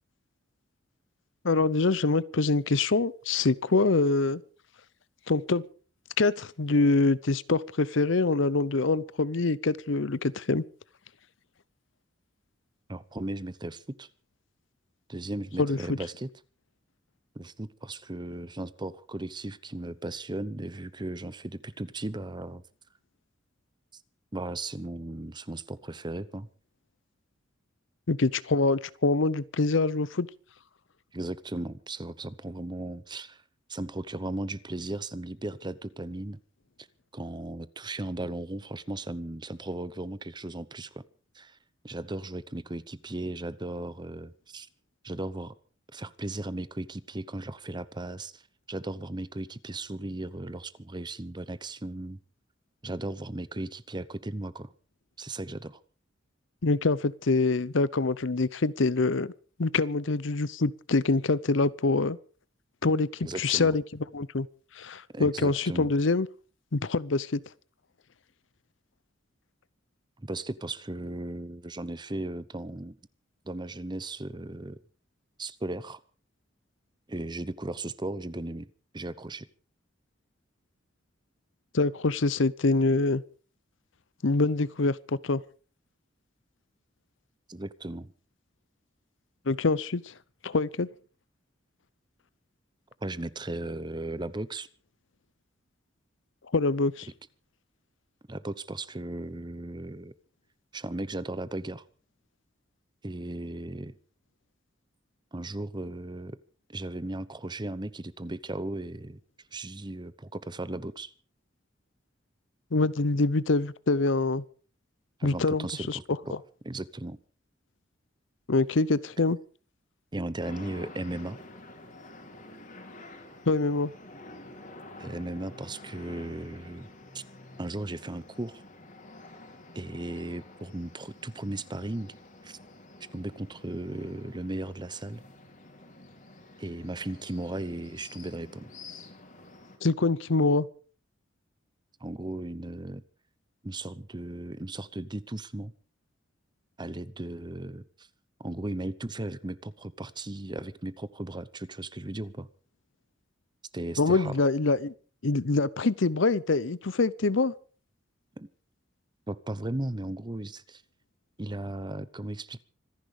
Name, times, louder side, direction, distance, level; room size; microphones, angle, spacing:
voice 1, 1.4-4.4 5.3-5.6 6.2-10.6 15.6-16.0 28.1-30.3 56.6-59.3 59.6-62.2 62.8-63.1 63.4-63.8 64.1-64.5 64.8-66.3 66.7-67.4 81.7-83.2 84.2-85.4 89.5-90.0 90.4-90.9 96.5-97.1 112.7-114.4 115.2-116.0 118.5-119.4 123.5-123.9 139.8-140.7 154.0-154.9 155.2-157.5, left 3 dB, 70° left, 0.8 m, -25 dB
voice 2, 12.9-14.1 15.1-16.3 17.3-22.6 24.3-26.5 31.1-33.4 33.7-36.4 37.1-41.0 41.3-41.6 41.8-44.7 45.0-45.6 45.9-48.4 48.7-52.2 52.8-54.7 55.2-55.8 63.2-63.7 65.1-65.9 70.2-73.0 73.5-74.8 75.4-76.0 77.1-78.7 78.9-79.5 87.5-88.1 93.0-94.7 98.3-100.1 100.7-101.8 103.0-104.0 105.3-106.4 106.7-109.2 109.5-111.1 115.2-117.2 120.1-121.4 125.0-126.9 127.1-127.2 127.6-128.6 129.7-132.1 132.4-132.6 133.1-135.2 136.6-138.7 142.0-143.0 143.6-145.7 146.8-148.1 148.4-152.5 153.7-154.3 158.4-158.5 159.3-160.8 161.4-162.6, right 2 dB, 25° right, 0.9 m, -36 dB
sound 1, 120.4-139.8, left 2 dB, 40° left, 3.6 m, -49 dB
25.5 x 10.5 x 5.1 m
head